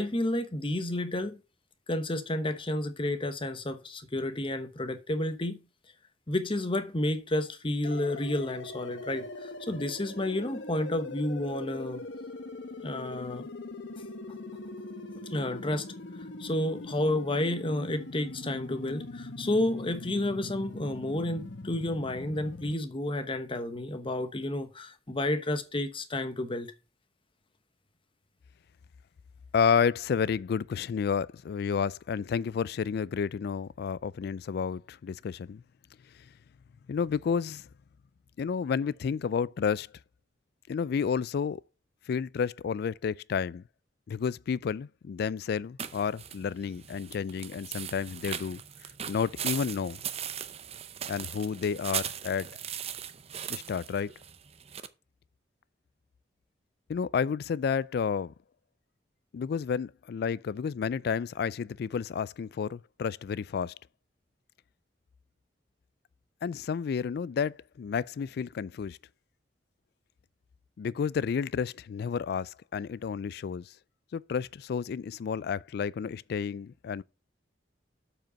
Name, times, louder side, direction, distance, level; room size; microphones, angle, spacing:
voice 1, 0.0-1.4 1.9-5.6 6.3-12.0 12.8-13.5 15.3-15.9 16.4-26.7, left 1 dB, 30° left, 1.0 m, -31 dB
sound 1, 7.8-22.7, left 2 dB, 85° left, 1.0 m, -42 dB
voice 2, 29.5-35.6 36.9-37.7 38.4-39.9 40.7-41.6 42.1-43.6 44.1-48.6 49.1-50.0 51.1-52.5 53.5-54.1 56.9-58.3 59.3-63.7 66.4-69.0 70.8-73.7 74.1-77.0, left 6 dB, 60° left, 0.3 m, -31 dB
sound 2, 45.8-54.9, right 9 dB, 35° right, 0.6 m, -39 dB
7.5 x 5.0 x 5.2 m
head